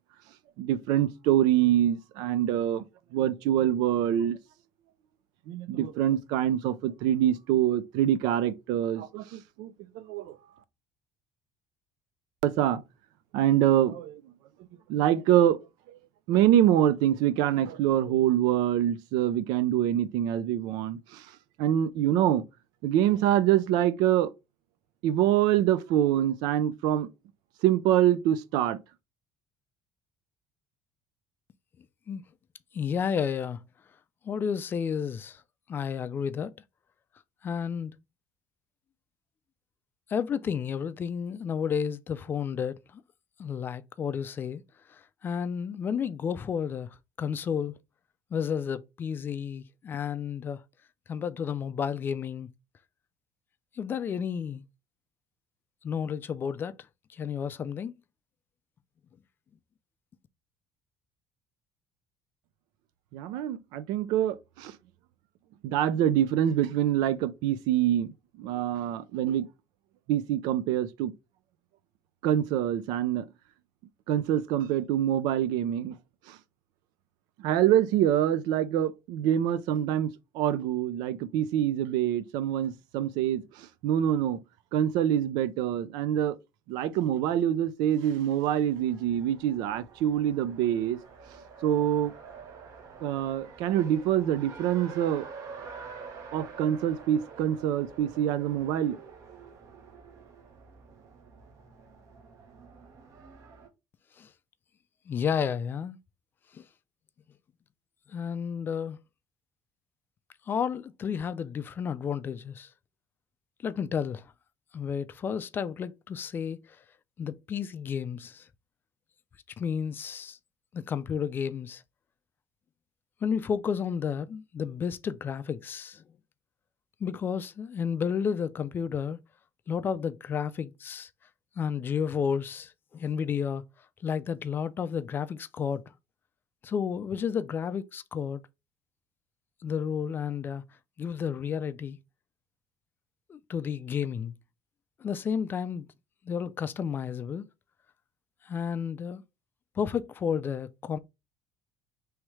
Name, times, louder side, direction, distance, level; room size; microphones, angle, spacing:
voice 1, 0.6-2.8 3.1-4.4 5.5-10.4 12.4-12.8 13.3-14.2 14.9-15.6 16.3-21.2 21.6-22.4 22.8-24.3 25.0-27.1 27.6-28.8 63.1-64.7 65.6-68.1 68.4-69.5 70.1-71.1 72.2-73.3 74.1-75.9 76.3-76.4 77.4-83.4 83.8-84.4 84.7-86.4 86.7-91.0 91.6-92.1 93.0-95.3 96.3-99.0, right 11 dB, 80° right, 0.5 m, -25 dB
voice 2, 32.7-33.6 34.2-35.4 35.7-36.5 37.4-38.0 40.1-43.0 43.4-44.6 44.9-46.9 47.2-47.8 48.3-50.6 51.1-52.5 53.8-54.6 55.8-56.8 57.1-58.0 104.2-104.3 105.1-106.0 106.5-106.6 108.1-109.0 110.5-112.7 113.6-114.3 114.7-116.6 117.2-118.5 119.6-120.4 120.7-121.8 123.2-126.0 127.0-129.2 129.7-131.1 131.6-133.6 134.0-135.9 136.6-138.4 139.6-140.6 141.0-142.0 143.3-144.3 145.0-145.8 146.2-147.5 148.4-149.2 149.8-151.0, left 7 dB, 30° left, 0.3 m, -31 dB
Race car auto racing, 88.7-103.7, right 5 dB, 50° right, 1.0 m, -47 dB
3.1 x 3.1 x 4.7 m
cardioid pair, 145°, 7 cm